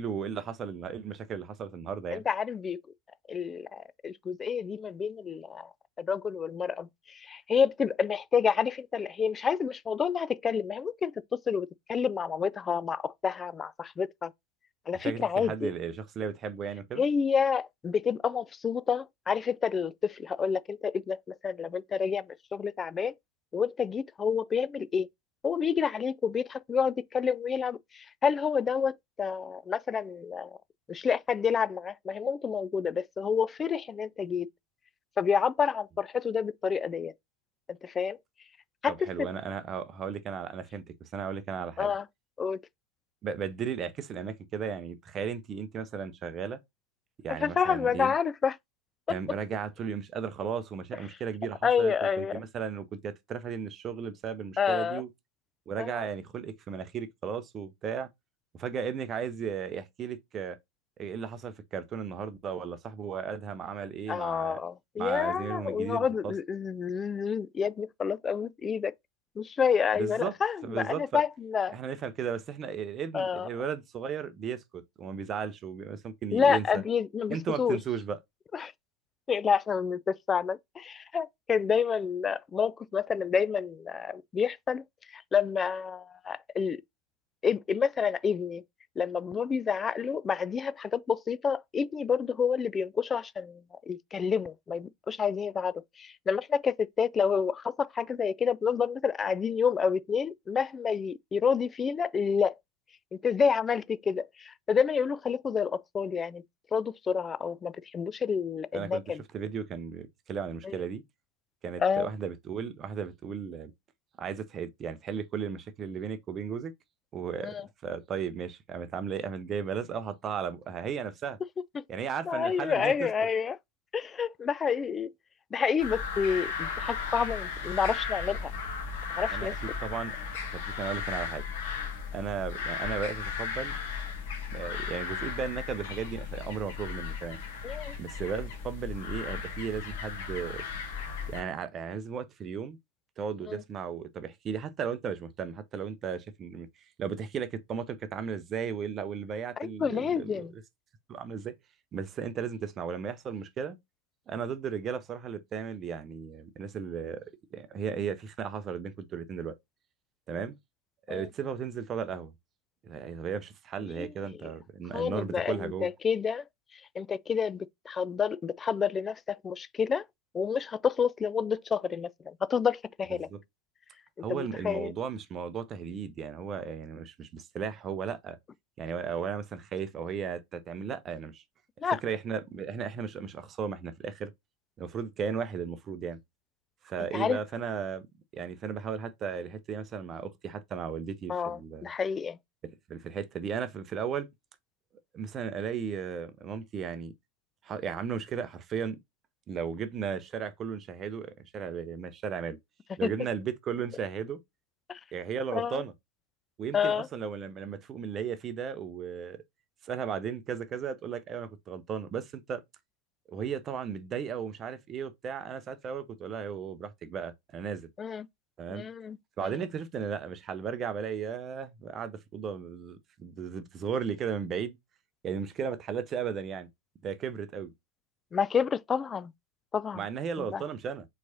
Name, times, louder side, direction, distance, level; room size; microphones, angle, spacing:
voice 1, 0.0-2.2 15.0-17.0 38.9-41.9 43.2-46.6 47.2-48.1 49.1-55.1 55.7-58.1 58.5-60.6 61.0-64.6 65.0-66.3 70.0-70.3 70.6-71.2 71.7-76.8 77.3-78.2 108.7-111.0 111.6-113.7 114.2-116.7 117.1-117.6 117.8-121.4 121.9-123.1 129.3-129.6 129.8-130.2 130.5-131.4 132.1-133.8 134.5-137.4 138.0-140.6 141.3-142.8 143.2-146.7 147.0-150.6 151.1-151.6 151.9-153.8 154.3-159.6 160.3-160.6 161.1-162.3 162.8-165.9 173.3-173.4 174.2-178.4 178.8-181.4 182.0-184.3 184.8-186.2 186.8-188.1 188.3-191.9 192.6-194.3 195.1-197.1 197.6-199.0 199.5-202.6 203.0-204.4 205.1-205.9 206.6-209.4 209.8-212.6 213.3-217.9 218.6-218.9 219.4-224.8 225.2-226.7 227.0-227.7 229.9-231.1, right 7 dB, 25° right, 0.7 m, -35 dB
voice 2, 2.1-2.8 3.3-5.7 6.0-11.1 11.5-14.3 14.9-15.7 17.0-23.1 23.5-25.1 25.4-30.6 30.9-34.5 35.2-37.1 37.7-38.2 38.8-38.9 39.2-39.3 41.8-42.1 42.4-42.6 47.4-48.5 51.6-52.3 54.6-55.0 55.8-56.0 64.1-68.9 69.4-71.7 73.1-73.5 76.3-77.8 78.5-78.7 79.3-84.8 85.1-86.8 87.4-88.6 89.0-93.6 93.9-95.7 96.0-102.5 103.2-106.4 106.7-109.2 110.6-110.8 111.8-112.1 117.4-117.6 122.3-123.6 123.9-125.1 125.5-128.5 129.2-129.5 137.6-137.9 143.5-143.6 149.6-150.5 161.1-161.2 163.9-164.1 164.9-166.4 167.0-170.0 170.3-173.3 174.3-174.9 181.8-182.0 187.1-187.4 191.3-192.4 203.0-203.1 204.9-205.0 205.5-205.8 206.7-207.1 218.0-218.3 218.7-219.2 219.4-219.5 228.3-229.3 229.7-230.0 230.4-230.6, left 6 dB, 20° left, 0.3 m, -29 dB
sound 1, 125.8-141.4, left 6 dB, 55° left, 1.4 m, -36 dB
4.5 x 4.2 x 2.7 m
figure-of-eight pair, 90°, 0 cm